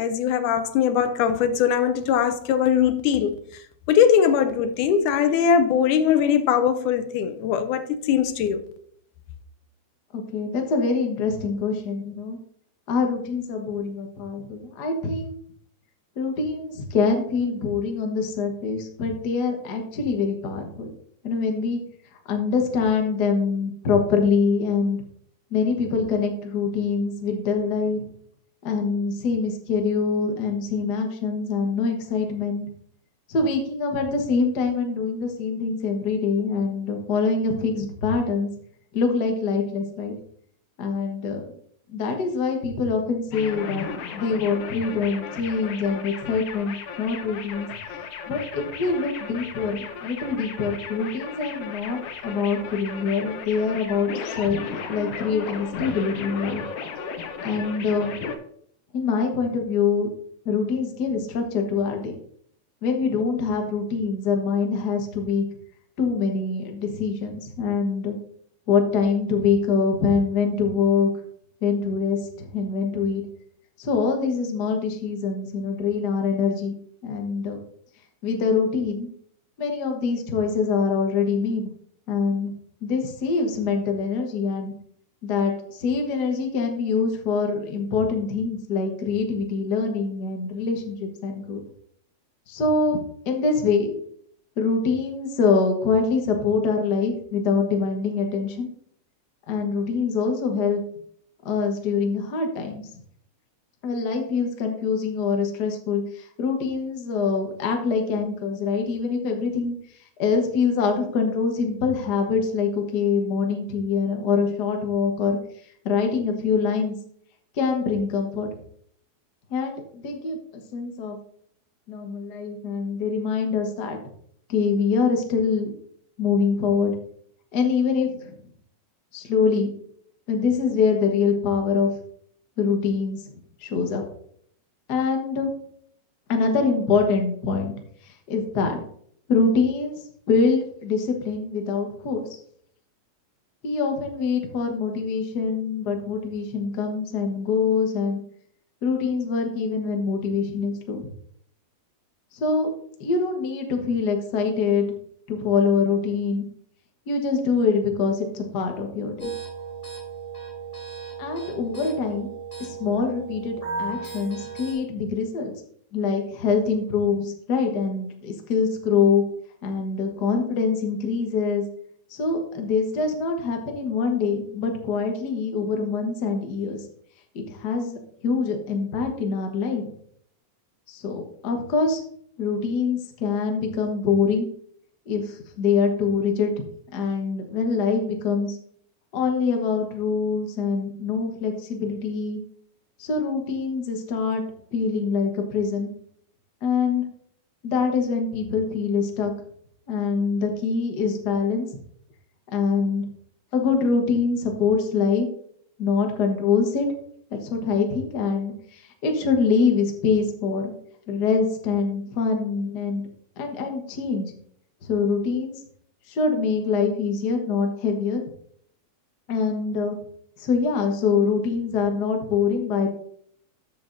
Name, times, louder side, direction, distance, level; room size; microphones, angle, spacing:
voice 1, 0.0-3.4 3.9-8.6, left 8 dB, 85° left, 2.2 m, -21 dB
voice 2, 10.1-12.4 12.9-15.4 16.2-20.9 21.2-21.8 22.3-25.0 25.5-28.0 28.6-32.7 33.3-38.5 38.9-40.1 40.8-41.4 41.9-43.9 44.1-47.7 48.3-56.6 57.4-58.1 58.9-60.1 60.4-62.2 62.8-65.4 66.0-68.2 68.7-71.1 71.6-73.2 73.8-76.7 77.0-77.6 78.2-79.1 79.6-81.6 82.1-82.5 82.8-84.7 85.2-91.6 92.5-93.9 94.6-98.7 99.5-100.8 101.4-102.8 103.8-109.8 110.2-115.4 115.8-116.9 117.6-118.5 119.5-121.2 121.9-124.0 124.5-125.7 126.2-126.9 127.5-128.3 129.1-129.7 130.3-131.9 132.6-133.2 133.6-134.0 134.9-135.5 136.3-137.7 138.0-138.8 139.3-140.0 140.3-142.3 143.6-148.2 148.8-151.0 152.3-152.7 153.0-154.9 155.3-156.4 157.1-159.3 161.2-162.3 162.6-165.5 165.9-169.2 169.6-171.6 172.1-176.8 177.3-179.9 180.9-182.0 182.4-184.5 185.1-186.7 186.9-188.6 189.1-192.4 193.0-194.4 194.7-195.9 196.6-197.0 197.6-199.3 199.9-201.7 202.5-203.1 203.5-205.3 205.8-206.9 207.3-210.7 211.1-213.1 213.4-214.3 214.8-215.5 216.1-218.2 219.3-220.0 220.4-222.9, left 5 dB, 50° left, 1.2 m, -24 dB
sound 1, 43.3-58.4, left 6 dB, 70° left, 1.6 m, -35 dB
sound 2, 159.2-164.7, right 4 dB, 10° left, 3.3 m, -35 dB
13.0 x 6.8 x 2.6 m
omnidirectional pair, 3.5 m